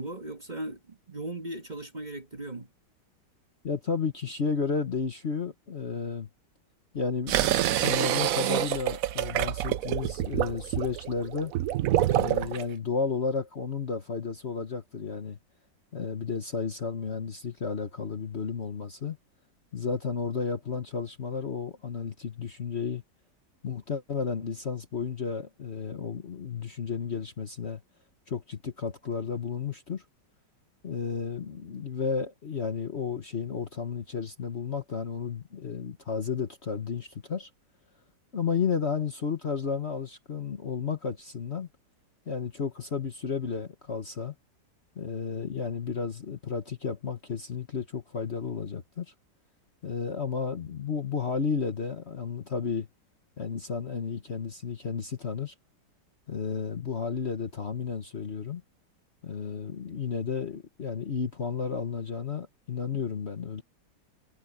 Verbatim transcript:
bu yoksa yani yoğun bir çalışma gerektiriyor mu? Ya tabii kişiye göre değişiyor. Ee, yani anladığım kadarıyla e, bahsettiğiniz e, süreçlerde e, yani doğal olarak onun da faydası olacaktır. Yani e, bir de sayısal mühendislikle alakalı bir bölüm olması. Zaten orada yapılan çalışmalar o analitik düşünceyi muhtemelen lisans boyunca e, o düşüncenin gelişmesine çok ciddi katkılarda bulunmuştur. Ee, ve yani o şeyin ortamının içerisinde bulmak da hani onu e, taze de tutar, dinç tutar. Ama yine de hani soru tarzlarına alışkın olmak açısından yani çok kısa bir süre bile kalsa e, yani biraz pratik yapmak kesinlikle çok faydalı olacaktır. E, ama bu bu haliyle de yani tabii yani insan en iyi kendisini kendisi tanır. E, bu haliyle de tahminen söylüyorum. Ee, yine de yani iyi puanlar alınacağına inanıyorum ben öyle.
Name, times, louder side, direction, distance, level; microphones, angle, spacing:
voice 1, 0.0-2.7, right 1 dB, 25° right, 1.7 m, -38 dB
voice 2, 3.6-6.3 6.9-11.5 12.1-15.4 15.9-19.2 19.7-23.0 23.6-27.8 28.3-30.0 30.8-37.5 38.3-41.7 42.3-44.3 44.9-49.1 49.8-52.9 53.4-55.5 56.3-58.6 59.2-63.6, left 5 dB, 40° left, 1.4 m, -32 dB
sound 1, 7.3-12.6, right 12 dB, 65° right, 0.9 m, -27 dB
omnidirectional pair, 1.9 m